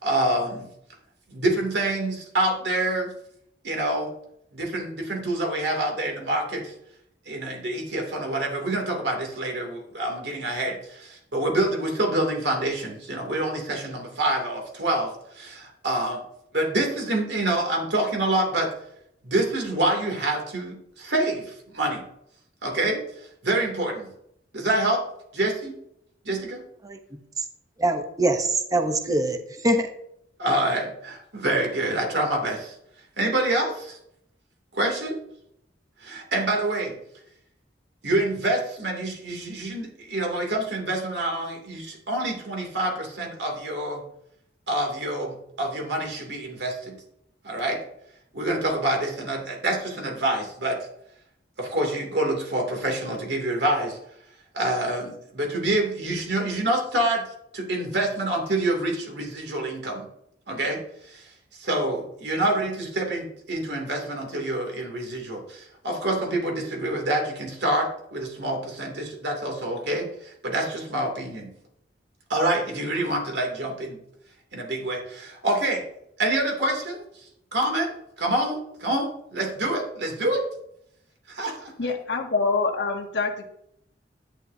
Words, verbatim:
um, different things out there, you know, different different tools that we have out there in the market, you know, the E T F fund or whatever. We're going to talk about this later. I'm getting ahead, but we're building. We're still building foundations. You know, we're only session number five of twelve. Uh, but this is, you know, I'm talking a lot, but this is why you have to save money. Okay, very important. Does that help, Jesse? Jessica? That, yes, that was good. All right, very good. I try my best. Anybody else? Questions? And by the way, your investment, you, should, you, should, you know, when it comes to investment, not only you should, only twenty-five percent of your of your of your money should be invested. All right, we're going to talk about this, and that's just an advice. But of course, you go look for a professional to give you advice. Uh, but to be able, you should you should not start to investment until you have reached residual income. Okay, so you're not ready to step in, into investment until you're in residual. Of course, some people disagree with that. You can start with a small percentage. That's also okay, but that's just my opinion. All right, if you really want to like jump in in a big way. Okay, any other questions? Comment? Come on, come on. Let's do it. Let's do it. Yeah, I'll go. Um, Doctor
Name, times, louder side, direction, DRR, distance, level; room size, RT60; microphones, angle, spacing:
voice 1, 0.0-0.7 1.3-3.1 3.6-4.1 4.5-6.7 7.3-16.2 16.5-18.7 19.2-22.0 22.6-23.0 23.4-24.1 24.5-25.0 25.3-25.8 26.2-26.6 30.4-32.7 33.2-34.0 34.7-35.2 36.0-37.0 38.0-44.0 44.7-47.0 47.4-47.8 48.3-50.8 51.6-54.0 54.5-57.3 57.5-60.1 60.5-71.5 72.3-74.0 74.5-75.9 76.2-77.0 77.5-77.9 78.2-80.4 81.3-81.7, right 1 dB, 70° right, 1 dB, 2.7 m, -27 dB
voice 2, 27.8-29.4 29.6-29.9, right 1 dB, 20° right, 5 dB, 0.9 m, -23 dB
voice 3, 81.8-83.4, left 4 dB, 70° left, 3 dB, 1.4 m, -25 dB
10.5 x 9.8 x 2.7 m, 0.75 s
head